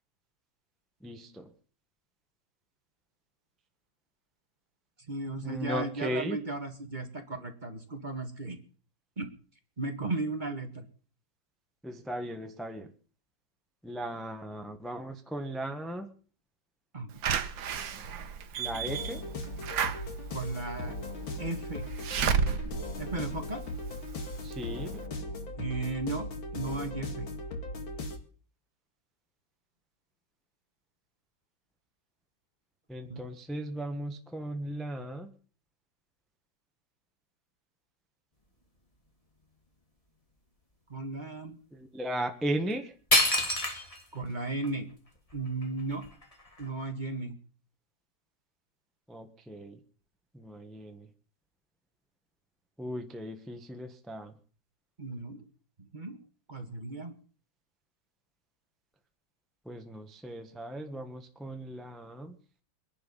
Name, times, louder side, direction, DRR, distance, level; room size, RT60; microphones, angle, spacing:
voice 1, 1.0-1.5 5.4-6.4 11.8-12.9 13.8-16.1 18.6-19.2 24.4-25.0 32.9-35.3 41.7-42.9 49.1-49.8 50.3-51.1 52.8-54.3 59.6-62.3, right 1 dB, ahead, 5 dB, 1.1 m, -37 dB
voice 2, 5.1-8.6 9.2-9.3 9.8-10.8 16.9-17.1 20.3-21.0 21.4-21.9 23.0-23.6 25.6-27.3 33.1-33.2 40.9-41.6 44.1-44.9 45.3-46.0 46.6-47.4 55.0-55.4 55.8-56.2 56.5-57.1, right 3 dB, 25° right, 5 dB, 1.7 m, -35 dB
Slam / Alarm, 17.2-24.0 24.5-24.6 24.9-25.0, right 7 dB, 75° right, 1.8 m, -32 dB
sound 1, 18.6-28.2, left 1 dB, 80° left, 3.0 m, -38 dB
sound 2, 42.7-42.8 43.1-44.1 44.6-44.7 45.3-46.7, left 1 dB, 15° left, 2.5 m, -27 dB
23.0 x 11.0 x 5.6 m, 0.41 s
omnidirectional pair, 2.2 m